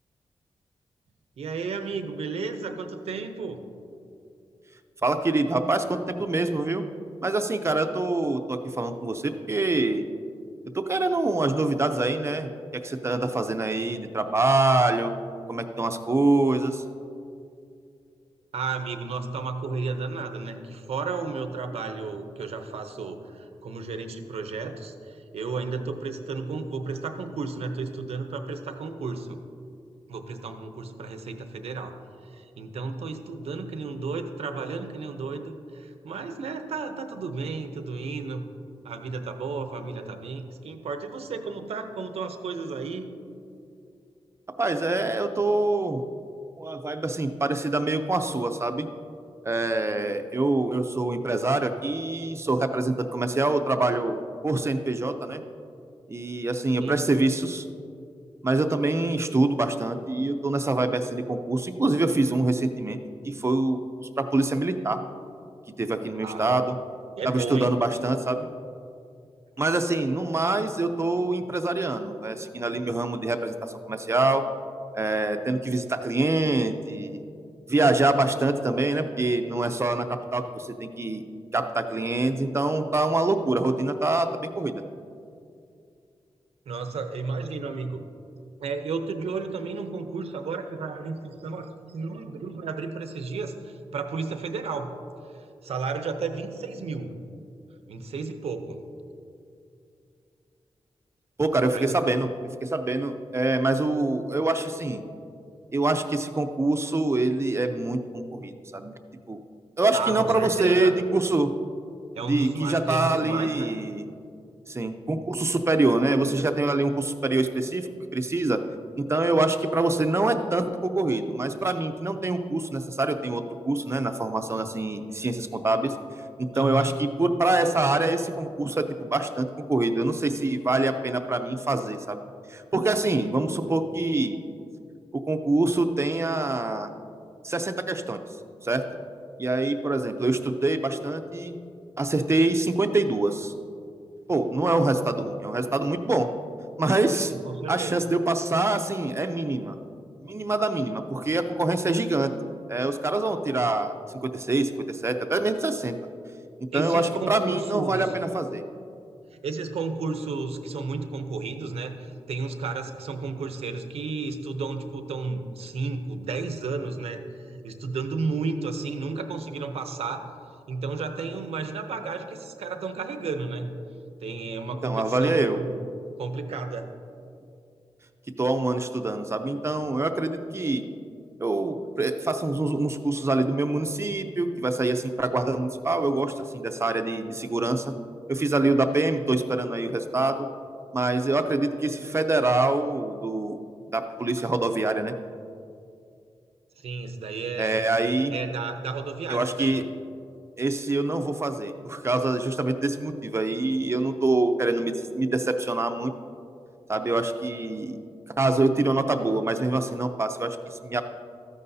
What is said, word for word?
E aí, amigo, beleza? Quanto tempo? Fala, querido. Rapaz, quanto tempo mesmo, viu? Mas assim, cara, eu tô, tô aqui falando com você porque eu tô querendo umas novidades aí, né? O que é que você tá- anda fazendo aí de trabalho? Como é que estão as coisas? Ah, amigo, nós tá uma correria danada, né? Que fora o meu trabalho que eu já faço como gerente de projetos, eu ainda estou prestando, con- vou prestar concurso, né? Estou estudando para prestar concurso. Vou prestar um concurso para a Receita Federal. Então, estou estudando que nem um doido, trabalhando que nem um doido, mas, né, tá, tá tudo bem, tudo indo. A vida tá boa, a família tá bem. Isso que importa. E você, como tá? Como estão as coisas aí? Rapaz, é, eu tô com uma vibe assim, parecida meio com a sua, sabe? É, eu, eu sou empresário aqui, sou representante comercial, eu trabalho por C N P J, né? E assim, eu presto Sim. serviços, mas eu também estudo bastante e eu estou nessa vibe assim de concurso. Inclusive, eu fiz um recentemente, que foi o para a Polícia Militar, que teve aqui no meu estado. Ah, é Estava bom, estudando hein? bastante, sabe? Mas assim, no mais, eu estou empresariando, né? Seguindo ali meu ramo de representação comercial, é, tendo que visitar cliente, viajar bastante também, né? Porque não é só na capital que você tem que captar clientes, então tá uma loucura, a rotina tá, tá bem corrida. Nossa, imagino, amigo. É, eu tô de olho também num concurso agora que vai abrir inscrição, acho que se não abriu, vai abrir por esses dias, para a Polícia Federal. Salário de até vinte e seis mil. vinte e seis e pouco. Pô, cara, eu fiquei Pre- sabendo, eu fiquei sabendo, é, mas o, eu acho assim, eu acho que esse concurso, ele é muito concorrido, sabe? Tipo, eu acho que Ah, não com para você de certeza. curso É um de dos que já mais, é um tá dos mais, né? ali, sim, concurso superior, né? Você já tem ali um curso superior específico que precisa, então eu acho que para você não é tanto concorrido, mas para mim que não tem um curso necessário, eu tenho outro curso, né, na formação assim de ciências contábeis, então eu acho que para essa área esse concurso é tipo bastante concorrido. Eu não sei se vale a pena para mim fazer, sabe? Porque assim, vamos supor que o concurso tenha sessenta questões, certo? E aí, por exemplo, eu estudei bastante e acertei cinquenta e duas. Pô, não é um resultado ruim, é um resultado muito bom. Sim, Mas com a chance de certeza. eu passar, assim, é mínima. Mínima da mínima, porque a concorrência é gigante. É, os caras vão tirar cinquenta e seis, cinquenta e sete, até mesmo sessenta. Então eu Esses acho que para mim não vale a concursos pena fazer. Esses concursos que são muito concorridos, né? Tem uns caras que são concurseiros que estudam, tipo, tão cinco, dez anos, né? Estudando muito, assim, nunca conseguiram passar. Então já tem, imagina a bagagem que esses caras estão carregando, né? Tem é uma Então, avalia competição eu, complicada. que estou há um ano estudando, sabe? Então, eu acredito que eu faço uns, uns cursos ali do meu município, que vai sair assim para a guarda municipal. Eu gosto assim dessa área de, de segurança. Eu fiz ali o da P M, estou esperando aí o resultado, mas eu acredito que esse federal do, da Polícia Rodoviária, né? Sim, esse daí É, é, é aí da, da eu rodoviária. acho que esse eu não vou fazer, por causa justamente desse motivo aí. Eu não estou querendo me, me decepcionar muito, sabe? Eu acho que caso eu tire uma nota boa, mas mesmo assim não passe, eu acho que isso me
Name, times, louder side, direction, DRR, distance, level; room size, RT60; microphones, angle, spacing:
voice 1, 1.4-3.6 18.5-29.4 30.1-32.0 32.2-38.4 38.8-43.1 56.8-57.0 66.2-66.6 67.2-67.7 71.4-71.5 86.7-88.0 88.6-94.9 95.3-97.1 97.9-98.8 101.7-102.0 109.9-110.9 112.2-113.7 126.5-126.9 147.3-148.1 156.7-158.1 159.3-170.3 170.7-173.7 174.2-175.8 176.2-176.9 196.8-197.8 198.3-199.9, right 4 dB, 85° right, 7 dB, 0.7 m, -33 dB
voice 2, 5.0-6.8 7.2-10.1 10.7-15.1 15.5-16.8 44.6-46.0 46.6-48.9 49.4-54.2 54.4-55.4 56.1-57.7 58.4-63.0 63.2-65.0 65.8-66.8 67.2-68.5 69.6-74.4 74.9-77.2 77.7-81.2 81.5-84.8 101.4-102.3 102.6-105.0 105.7-108.9 109.3-109.4 109.8-111.5 112.2-114.0 114.7-118.6 119.0-126.0 126.4-132.2 132.5-134.4 135.1-136.9 137.4-138.2 138.6-138.8 139.4-141.6 142.0-143.5 144.3-146.3 146.8-147.3 147.7-149.8 150.2-152.3 152.7-153.9 154.2-156.0 156.6-158.6 174.8-175.6 178.4-180.8 181.4-187.9 188.3-190.5 190.9-193.6 193.9-195.1 197.6-198.3 199.3-199.8 200.6-206.1 206.9-208.0 208.4-211.0, right 2 dB, 25° right, 7 dB, 0.6 m, -25 dB
13.5 x 9.6 x 2.7 m, 2.5 s
wide cardioid pair, 90°, 10 cm